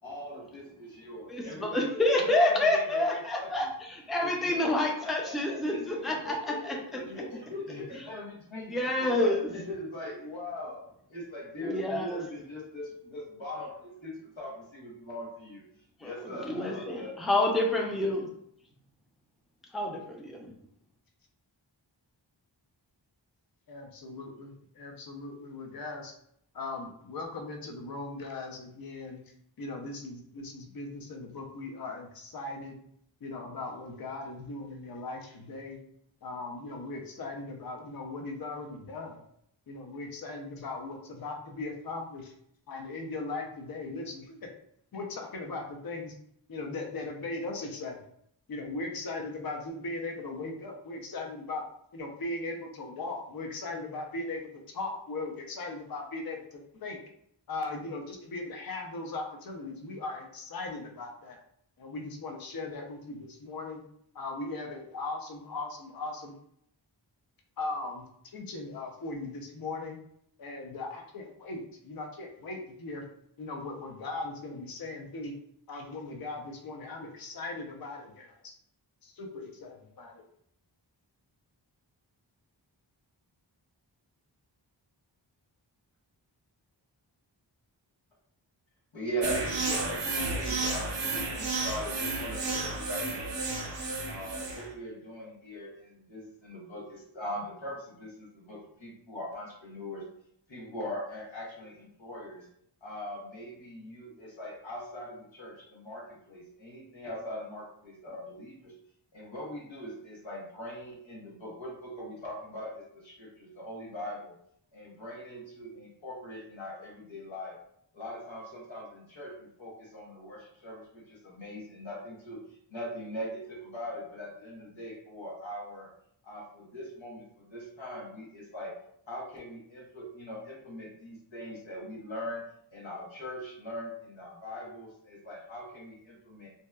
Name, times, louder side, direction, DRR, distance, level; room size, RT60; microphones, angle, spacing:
voice 1, 0.0-3.7 4.2-8.7 9.0-10.8 11.1-15.7 16.0-17.1 88.9-93.7 94.0-100.1 100.5-102.5 102.8-108.7 109.1-114.3 114.7-117.6 117.9-125.9 126.2-128.7 129.1-132.4 132.7-136.5, left 1 dB, 85° left, -3 dB, 0.9 m, -41 dB
voice 2, 1.3-6.8 7.9-8.1 8.7-9.5 11.6-12.2 16.0-18.3 19.7-20.5, left 1 dB, ahead, 0 dB, 0.4 m, -28 dB
voice 3, 23.7-26.1 26.5-29.2 29.6-32.8 33.2-35.8 36.2-39.2 39.7-42.3 42.7-44.5 44.9-46.1 46.5-48.0 48.5-51.6 51.9-57.0 57.5-61.4 61.8-63.8 64.1-66.3 67.6-68.1 68.3-70.0 70.4-73.0 73.4-75.3 75.7-78.5 79.0-80.2, left 3 dB, 50° left, 2 dB, 0.5 m, -38 dB
sound 1, 89.2-94.7, right 3 dB, 65° right, 0.6 m, -32 dB
2.7 x 2.2 x 2.2 m, 0.70 s
wide cardioid pair, 50°, 45 cm